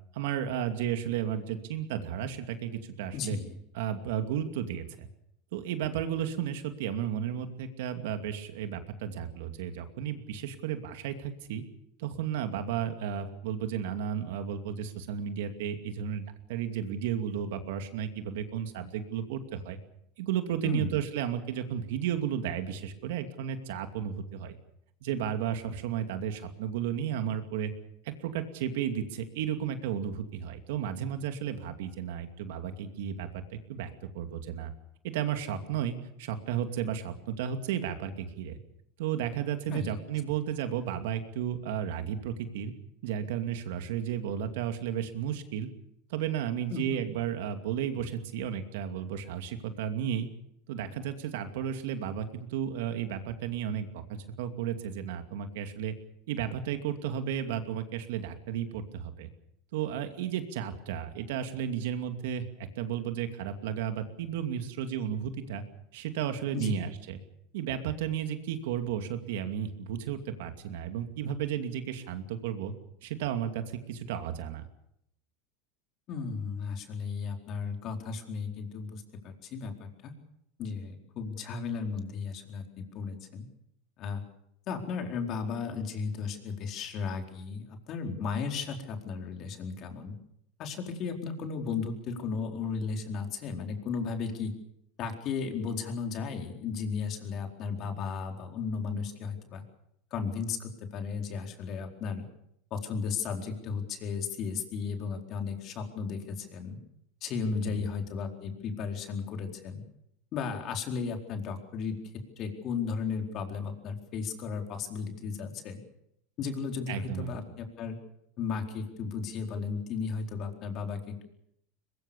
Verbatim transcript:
আমার আ যে আসলে আমার যে চিন্তাধারা সেটাকে কিছুটা আসলে জি। আ বা গুরুত্ব দিয়েছে। তো এই ব্যাপারগুলো শুনে সত্যি আমার মনের মধ্যে একটা বা বেশ এই ব্যাপারটা জাগলো যে যখনই বিশেষ করে বাসায় থাকছি, তখন না বাবা আ বলব যে নানান আ বলব যে সোশ্যাল মিডিয়াতে এই ধরনের ডাক্তারির যে ভিডিওগুলো বা পড়াশোনায় কিভাবে কোন সাবজেক্ট গুলো পড়তে হয়, এগুলো হুম, প্রতিনিয়ত আসলে আমাকে যখন ভিডিওগুলো দেয় বিশেষ করে এক ধরনের চাপ অনুভূতি হয়। যে বারবার সবসময় তাদের স্বপ্নগুলো নিয়ে আমার উপরে এক প্রকার চেপেই দিচ্ছে, এইরকম একটা অনুভূতি হয়। তো মাঝে, মাঝে আসলে ভাবি যে না একটু বাবাকে গিয়ে ব্যাপারটা একটু ব্যক্ত করব যে না, এটা আমার শখ নয়। শখটা হচ্ছে বা স্বপ্নটা হচ্ছে এই ব্যাপারকে ঘিরে। তো দেখা যাচ্ছে যে রাইট। যখনই বলতে যাব বাবা একটু আ রাগী প্রকৃতির, যার কারণে সরাসরি যে বলাটা আসলে বেশ মুশকিল। তবে না আমি হুম, যেয়ে হুম। একবার আ বলেই বসেছি অনেকটা বলব সাহসিকতা নিয়েই। তো দেখা যাচ্ছে তারপরেও আসলে বাবা কিন্তু আ এই ব্যাপারটা নিয়ে অনেক বকাঝকাও করেছে যে না তোমাকে আসলে এই ব্যাপারটাই করতে হবে বা তোমাকে আসলে ডাক্তারিই পড়তে হবে। তো আ এই যে চাপটা, এটা আসলে নিজের মধ্যে একটা বলব যে খারাপ লাগা বা তীব্র মিশ্র যে অনুভূতিটা, সেটাও আসলে জি। নিয়ে আসছে। এই ব্যাপারটা নিয়ে যে কি করব সত্যি আমি বুঝে উঠতে পারছি না এবং কিভাবে যে নিজেকে শান্ত করব, সেটাও আমার কাছে কিছুটা অজানা। হুম, আসলেই আপনার কথা শুনেই কিন্তু বুঝতে পারছি ব্যাপারটা যে খুব ঝামেলার মধ্যেই আসলে আপনি পড়েছেন। আ তো আপনার বাবা যেহেতু আসলে বেশ রাগী, আপনার মায়ের সাথে আপনার রিলেশন কেমন? তার সাথে কি আপনার কোনো বন্ধুত্বের কোনো রিলেশন আছে? মানে কোনোভাবে কি তাকে বোঝানো যায়? যিনি আসলে আপনার বাবা বা অন্য মানুষকে হয়তোবা কনভিন্স করতে পারে যে আসলে আপনার পছন্দের সাবজেক্টটা হচ্ছে সিএসই এবং আপনি অনেক স্বপ্ন দেখেছেন। সেই অনুযায়ী হয়তোবা আপনি প্রিপারেশন করেছেন। বা আসলেই আপনার ডক্টরির ক্ষেত্রে কোন ধরনের প্রবলেম আপনার ফেস করার পসিবিলিটিস আছে, যেগুলো যদি একদম, হয়তোবা একদম। আপনি আপনার মাকে একটু বুঝিয়ে বলেন, তিনি হয়তোবা আপনার বাবাকে একটু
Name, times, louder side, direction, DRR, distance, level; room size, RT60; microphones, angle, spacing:
voice 1, 0.1-3.4 3.7-5.1 5.5-11.6 12.0-16.2 16.5-19.8 20.2-24.6 25.0-27.7 28.0-34.7 35.0-38.6 39.0-42.7 43.0-45.7 46.1-50.3 50.7-55.9 56.3-59.3 59.7-62.4 62.8-65.6 65.9-67.2 67.5-72.7 73.0-74.6 107.4-107.8 116.9-117.3, right 9 dB, 80° right, 7 dB, 2.6 m, -33 dB
voice 2, 3.1-3.5 20.6-21.0 39.7-39.9 46.7-47.0 66.5-66.8 76.1-80.1 80.6-83.5 84.0-84.2 84.7-90.1 90.6-94.5 95.0-99.6 100.1-102.2 102.7-106.8 107.2-109.8 110.3-115.8 116.4-118.0 118.4-121.2, left 5 dB, 45° left, 4 dB, 4.3 m, -35 dB
22.5 x 21.5 x 6.9 m, 0.75 s
supercardioid pair, 125°, 0 cm